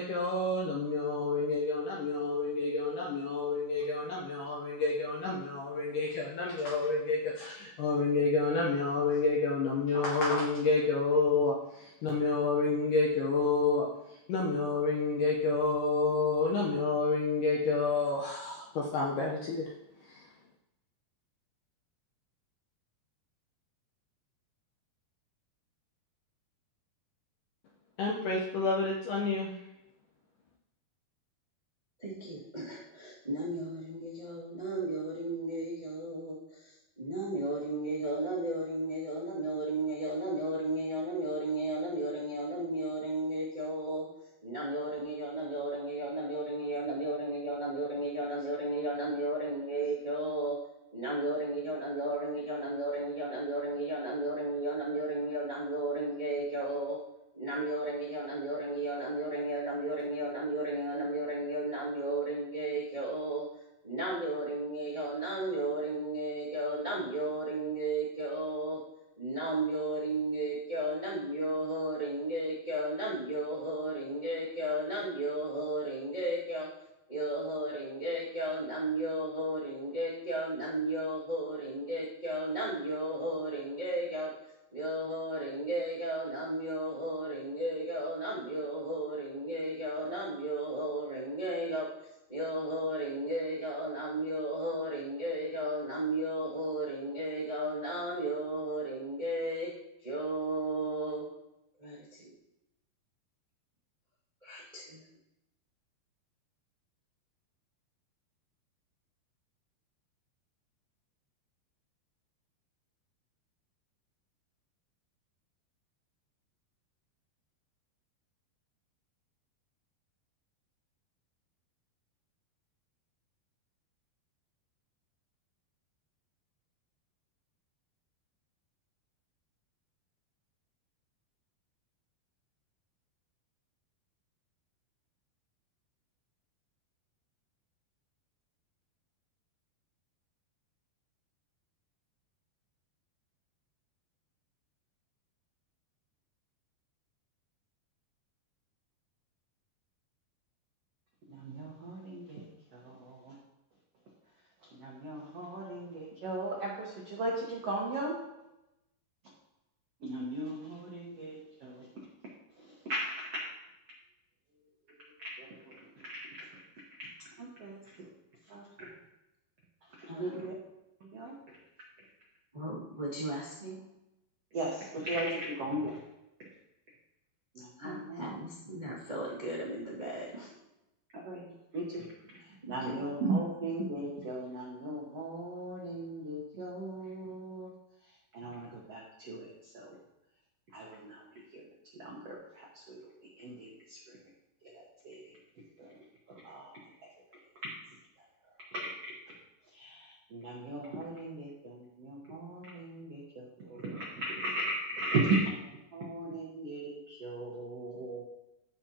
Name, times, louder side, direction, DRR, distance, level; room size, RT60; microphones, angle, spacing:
voice 1, 0.0-13.9 14.3-19.7 20.1-20.3 28.0-29.5, left 3 dB, 75° left, -2 dB, 1.9 m, -29 dB
voice 2, 32.0-44.1 44.4-50.6 50.9-57.0 57.3-63.5 63.8-68.8 69.2-76.7 77.1-84.3 84.7-91.9 92.3-99.7 100.0-101.2 101.8-102.3 104.4-105.0 170.1-170.5 172.5-173.8 177.8-180.5 182.6-183.0, right 1 dB, 35° right, -7 dB, 0.7 m, -34 dB
voice 3, 151.3-153.3 154.6-158.2 160.0-161.9 162.6-163.0 165.4-165.5 166.5-166.6 167.0-167.1 167.4-168.1 168.5-168.9 170.0-170.5 171.0-171.3 174.5-176.0 177.5-178.2 181.1-182.1 182.7-187.7 188.3-190.0 190.7-191.2 191.5-191.6 191.9-194.2 194.6-195.3 195.8-196.0 196.3-196.8 198.7-198.9 199.7-205.6 205.9-208.2, right 2 dB, 70° right, -3 dB, 1.4 m, -37 dB
14.0 x 6.2 x 2.9 m, 0.91 s
omnidirectional pair, 4.8 m